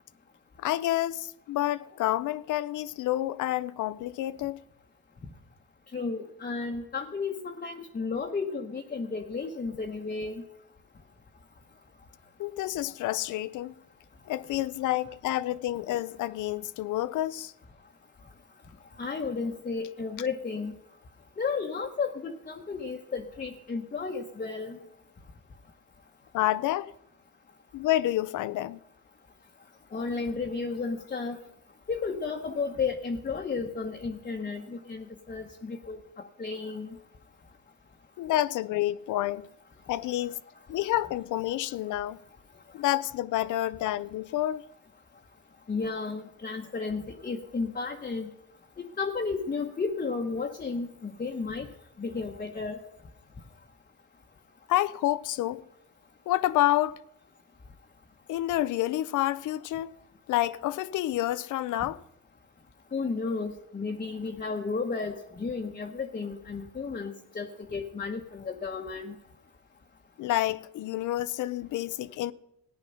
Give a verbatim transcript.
I guess, but government can be slow and complicated. True, and companies sometimes lobby to weaken regulations anyway. This is frustrating. It feels like everything is against workers. I wouldn't say everything. There are lots of good companies that treat employees well. Are there? Where do you find them? Online reviews and stuff. People talk about their employers on the internet. You can research before applying. That's a great point. At least we have information now. That's the better than before. Yeah, transparency is important. If companies knew people are watching, they might behave better. I hope so. What about in the really far future? Like a fifty years from now? Who knows? Maybe we have robots doing everything and humans just to get money from the government. Like universal basic income?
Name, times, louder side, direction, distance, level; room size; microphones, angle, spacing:
voice 1, 0.6-4.6 12.4-13.7 14.3-17.5 26.3-26.9 27.7-28.8 38.2-39.5 39.9-40.4 40.7-42.2 42.7-44.6 54.7-55.6 56.3-57.0 58.3-59.9 60.3-62.0 70.2-72.3, left 14 dB, 80° left, 0.6 m, -29 dB
voice 2, 5.9-10.4 19.0-20.7 21.4-24.8 29.9-31.4 31.9-36.0 36.4-37.0 40.2-40.3 45.7-48.3 48.8-51.7 52.0-52.8 62.9-69.1, left 4 dB, 30° left, 1.1 m, -33 dB
14.5 x 9.9 x 5.7 m
cardioid pair, 90°, 30 cm